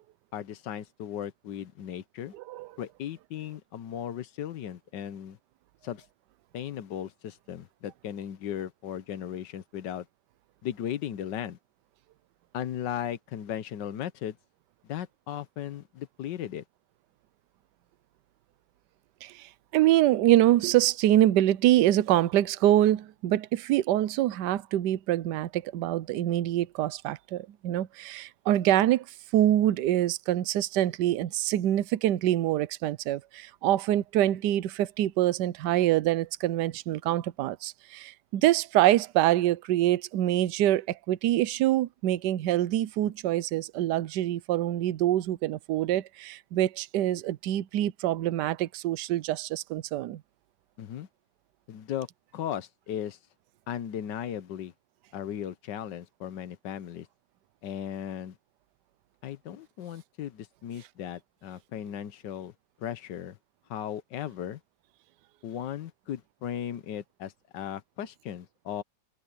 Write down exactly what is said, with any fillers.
are designed to work with nature, creating a more resilient and sustainable system that can endure for generations without degrading the land. Unlike conventional methods that often depleted it. I mean, you know, sustainability is a complex goal, but if we also have to be pragmatic about the immediate cost factor, you know, organic food is consistently and significantly more expensive, often twenty to fifty percent higher than its conventional counterparts. This price barrier creates a major equity issue, making healthy food choices a luxury for only those who can afford it, which is a deeply problematic social justice concern. Mhm. The cost is undeniably a real challenge for many families, and I don't want to dismiss that uh, financial pressure. However, one could frame it as a question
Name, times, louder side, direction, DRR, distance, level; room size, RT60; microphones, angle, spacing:
voice 1, 0.3-2.3 2.8-5.4 5.8-6.0 6.5-10.1 10.6-11.6 12.5-14.4 14.8-16.6 50.8-51.1 51.7-52.1 52.3-53.2 53.7-54.7 55.1-57.1 57.6-58.4 59.2-62.5 62.8-63.4 63.7-64.6 65.4-68.8, left 10 dB, 80° left, 1.5 m, -36 dB
voice 2, 2.3-2.7 19.2-29.1 29.3-50.2, right 13 dB, 75° right, 1.2 m, -25 dB
open air
omnidirectional pair, 1.9 m